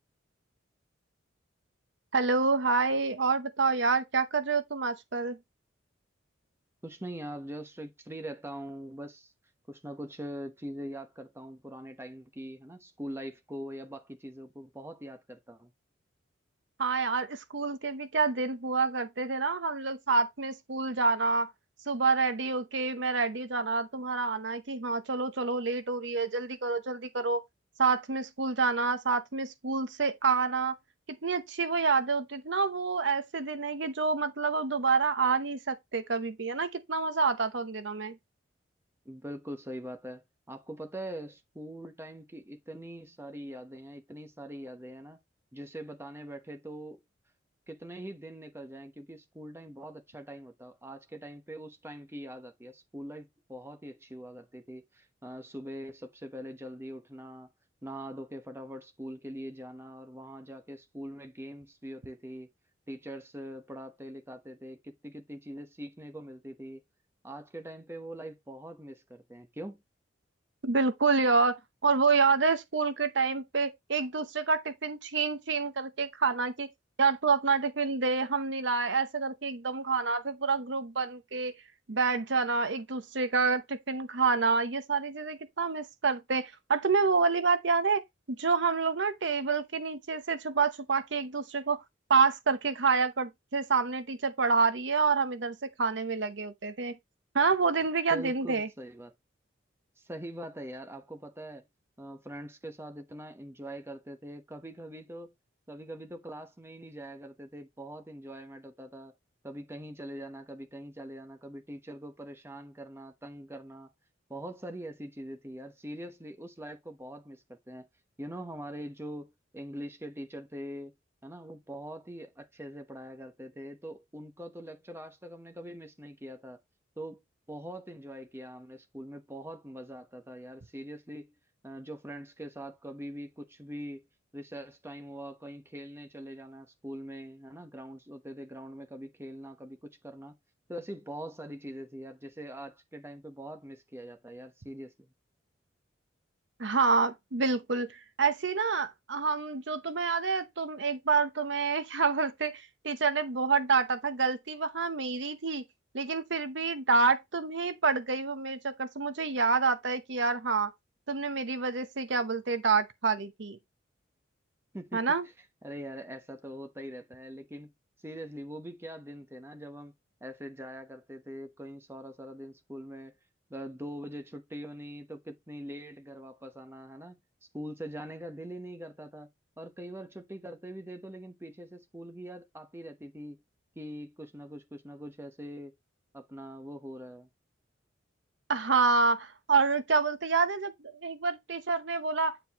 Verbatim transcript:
Hello hi. और बताओ यार, क्या कर रहे हो तुम आजकल? कुछ नहीं यार, जस्ट एक फ्री रहता हूँ बस। कुछ ना कुछ चीजें याद करता हूँ पुराने टाइम की, है ना, स्कूल लाइफ को या बाकी चीजों को बहुत याद करता हूँ। हाँ यार, स्कूल के भी क्या दिन हुआ करते थे ना। हम लोग साथ में स्कूल जाना, सुबह रेडी होके मैं रेडी हो जाना, तुम्हारा आना कि हाँ चलो चलो लेट हो रही है, जल्दी करो जल्दी करो। साथ में स्कूल जाना, साथ में स्कूल से आना। कितनी अच्छी वो यादें होती थी ना। वो ऐसे दिन है कि जो मतलब अब दोबारा आ नहीं सकते कभी भी, है ना। कितना मजा आता था उन दिनों में। बिल्कुल सही बात है। आपको पता है स्कूल टाइम की इतनी सारी यादें हैं, इतनी सारी यादें हैं ना, जिसे बताने बैठे तो कितने ही दिन निकल जाएं, क्योंकि स्कूल टाइम बहुत अच्छा टाइम होता है। आज के टाइम पे उस टाइम की याद आती है। स्कूल लाइफ बहुत ही अच्छी हुआ करती थी। अ, सुबह सबसे पहले जल्दी उठना, नहा धो के फटाफट स्कूल के लिए जाना, और वहां जाके स्कूल में गेम्स भी होती थी। टीचर्स पढ़ाते लिखाते थे, कितनी कितनी चीजें सीखने को मिलती थी। आज के टाइम पे वो लाइफ बहुत मिस करते हैं, क्यों? बिल्कुल यार। और वो याद है स्कूल के टाइम पे एक दूसरे का टिफिन छीन छीन करके खाना, कि यार तू अपना टिफिन दे, हम नहीं लाए, ऐसे करके एकदम खाना, फिर पूरा ग्रुप बन के बैठ जाना, एक दूसरे का टिफिन खाना। ये सारी चीजें कितना मिस करते हैं। और तुम्हें वो वाली बात याद है जो हम लोग ना टेबल के नीचे से छुपा छुपा के एक दूसरे को पास करके खाया करते थे, सामने टीचर पढ़ा रही है और हम इधर से खाने में लगे होते थे। हाँ, वो दिन भी क्या दिन बिल्कुल थे। सही बात। सही बात है यार। आपको पता है फ्रेंड्स के साथ इतना एंजॉय करते थे, कभी कभी तो कभी कभी तो क्लास में ही नहीं जाया करते थे, बहुत एंजॉयमेंट होता था। कभी कहीं चले जाना, कभी कहीं चले जाना, कभी टीचर को परेशान करना, तंग करना। बहुत सारी ऐसी चीजें थी यार, सीरियसली उस लाइफ को बहुत मिस करते हैं। यू नो हमारे जो इंग्लिश के टीचर थे, है ना, वो बहुत ही अच्छे से पढ़ाया करते थे, तो उनका तो लेक्चर आज तक हमने कभी मिस नहीं किया था। तो बहुत एंजॉय किया हमने स्कूल में, बहुत मजा आता था यार सीरियसली। जो फ्रेंड्स के साथ कभी भी कुछ भी रिसेस टाइम हुआ, कहीं खेलने चले जाना स्कूल में, है ना, ग्राउंड्स होते थे, ग्राउंड में कभी खेलना, कभी कुछ करना। तो ऐसी बहुत सारी चीजें थी यार, जिसे आज के टाइम पे बहुत मिस किया जाता है यार सीरियसली। हाँ बिल्कुल। ऐसी ना, हम जो तुम्हें याद है, तुम एक बार तुम्हें क्या बोलते, टीचर ने बहुत डांटा था, गलती वहां मेरी थी, लेकिन फिर भी डांट तुम्हें पड़ गई वो मेरे चक्कर से। मुझे याद आता है कि यार हाँ, तुमने मेरी वजह से क्या बोलते डांट खा ली थी, है ना। अरे यार, ऐसा तो होता ही रहता है, लेकिन सीरियसली वो भी क्या दिन थे ना, जब हम ऐसे जाया करते थे कहीं सारा सारा दिन स्कूल में। अ, दो बजे छुट्टी होनी तो कितनी लेट घर वापस आना, है ना। स्कूल से जाने का दिल ही नहीं करता था। और कई बार छुट्टी करते भी थे तो लेकिन पीछे से स्कूल की याद आती रहती थी कि कुछ ना कुछ कुछ ना कुछ ऐसे अपना वो हो रहा है। हाँ। और क्या बोलते, याद है जब एक बार टीचर ने बोला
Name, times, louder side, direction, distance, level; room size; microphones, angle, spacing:
voice 1, 2.1-5.4 16.8-21.5 21.9-27.4 27.8-30.8 31.1-38.1 70.6-71.6 71.8-76.7 77.0-81.5 81.9-88.0 88.4-91.8 92.1-97.0 97.3-98.7 146.6-152.5 152.8-155.6 155.9-160.7 161.1-163.6 164.9-165.2 188.5-192.4, right 4 dB, 70° right, 0.9 m, -27 dB
voice 2, 6.8-9.3 9.7-15.7 39.0-45.2 45.5-47.0 47.7-57.5 57.8-62.5 62.9-66.8 67.2-69.8 98.1-99.1 100.0-101.6 102.0-105.3 105.7-109.1 109.4-113.9 114.3-117.9 118.2-120.9 121.2-126.6 127.0-127.2 127.5-131.3 131.6-134.0 134.3-140.4 140.7-145.1 164.7-165.0 165.6-167.7 168.0-169.9 170.2-173.2 173.5-177.2 177.5-179.3 179.6-183.4 183.8-185.7 186.1-187.3, equal, 15° right, 1.0 m, -43 dB
9.0 x 4.6 x 3.0 m
head